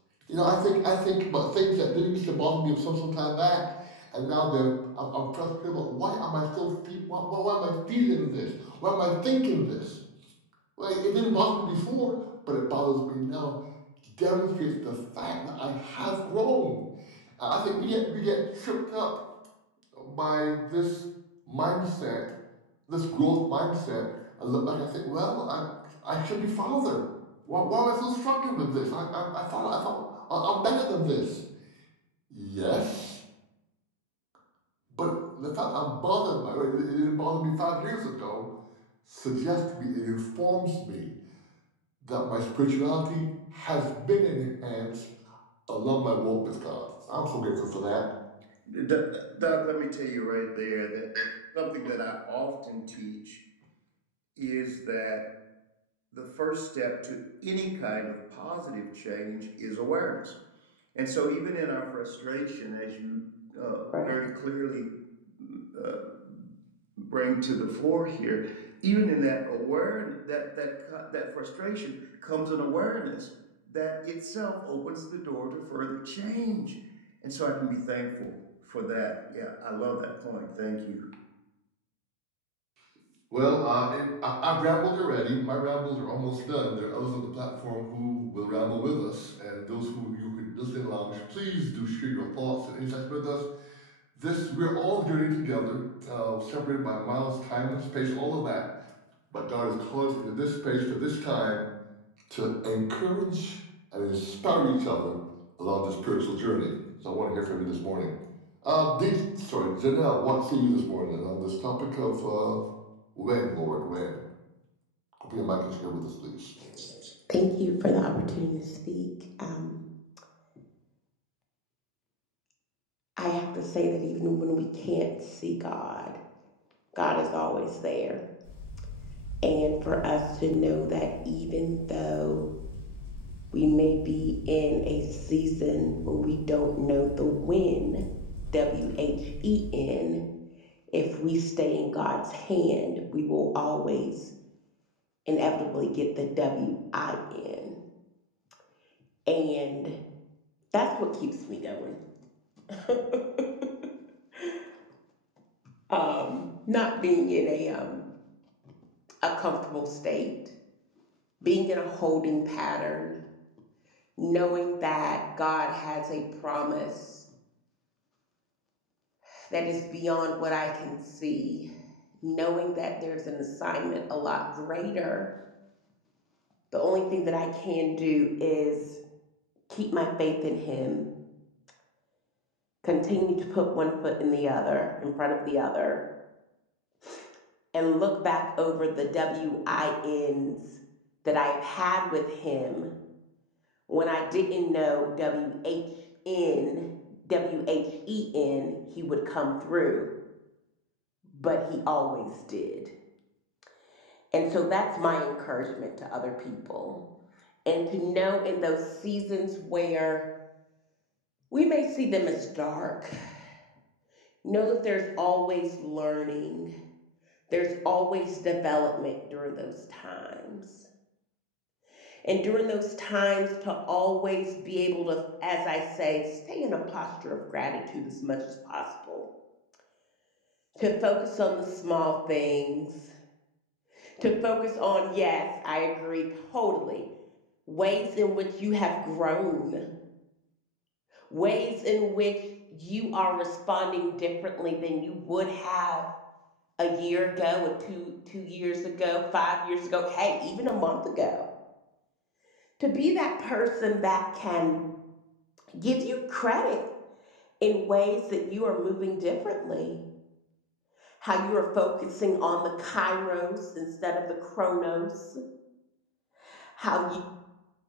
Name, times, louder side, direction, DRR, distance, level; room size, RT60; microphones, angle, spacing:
voice 1, 0.3-10.0 10.8-13.6 14.2-19.1 19.9-21.0 21.5-22.3 22.9-24.1 24.4-25.7 26.0-27.0 27.5-31.4 32.3-33.2 34.9-38.5 39.1-41.1 42.0-43.3 43.5-45.4 45.7-48.1 51.1-51.3 83.3-93.9 94.2-98.7 99.3-101.6 102.3-103.6 103.9-105.2 105.6-106.7 107.0-108.1 108.6-112.6 113.2-114.2 115.2-117.1, right 2 dB, 35° right, -2 dB, 0.6 m, -29 dB
voice 2, 48.7-51.1 51.5-53.4 54.4-55.2 56.1-60.3 60.9-63.2 63.5-64.9 65.4-66.5 67.0-73.3 73.7-76.8 77.2-78.3 78.7-81.1, right 4 dB, 80° right, 3 dB, 0.4 m, -31 dB
voice 3, 116.6-117.0 117.3-119.1 119.4-119.8 123.2-126.1 126.9-128.2 129.4-132.5 133.5-138.0 138.5-140.2 140.9-144.3 145.3-147.8 149.3-150.0 150.7-152.0 152.7-153.9 154.3-154.7 155.9-158.0 159.2-160.3 161.4-163.2 164.2-167.2 169.3-170.9 171.2-171.7 172.2-175.3 176.7-178.8 179.7-181.1 182.8-186.0 187.0-187.3 187.7-190.6 191.2-192.9 193.9-195.8 196.3-196.9 197.3-200.1 201.3-202.9 204.3-207.0 207.7-210.2 211.5-213.6 214.4-216.8 217.5-220.6 222.0-228.4 228.6-229.2 230.8-232.9 234.0-237.1 237.7-239.9 241.3-242.4 242.7-246.0 246.8-251.4 252.8-254.8 255.7-256.8 257.6-260.0 261.0-265.4 266.4-267.2, left 2 dB, 15° left, 1 dB, 0.3 m, -28 dB
sound 1, 128.4-139.8, equal, 80° left, 0.6 m, -39 dB
2.3 x 2.2 x 2.6 m, 0.92 s
supercardioid pair, 155°, 0 cm